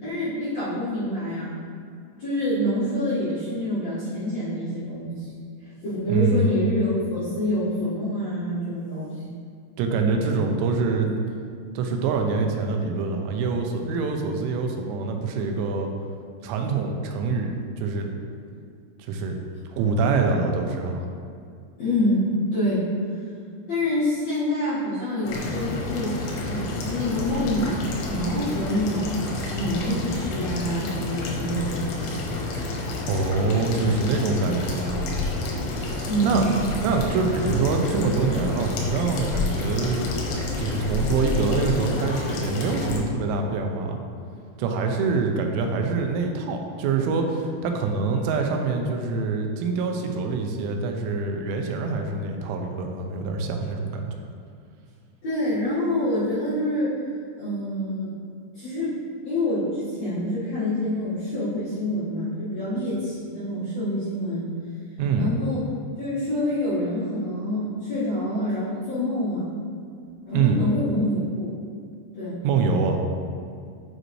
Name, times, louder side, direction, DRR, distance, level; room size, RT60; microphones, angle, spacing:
voice 1, 0.0-1.5 2.2-5.3 5.6-9.2 21.8-22.9 23.7-32.2 36.1-36.6 55.2-57.0 57.4-58.1 58.5-64.5 65.2-65.6 66.0-69.5 70.3-71.5 72.1-72.4, left 1 dB, 55° left, -13 dB, 2.0 m, -26 dB
voice 2, 6.1-6.8 9.8-11.1 11.8-15.9 16.4-17.5 17.8-18.1 19.0-19.4 19.7-21.1 33.0-35.2 35.7-36.4 36.8-40.1 40.6-44.0 44.6-54.1 65.0-65.3 70.3-70.6 72.4-73.0, right 4 dB, 90° right, 3 dB, 3.1 m, -25 dB
sound 1, 25.2-43.0, left 2 dB, 90° left, 3.5 m, -29 dB
8.7 x 5.0 x 3.1 m, 2.3 s
omnidirectional pair, 5.4 m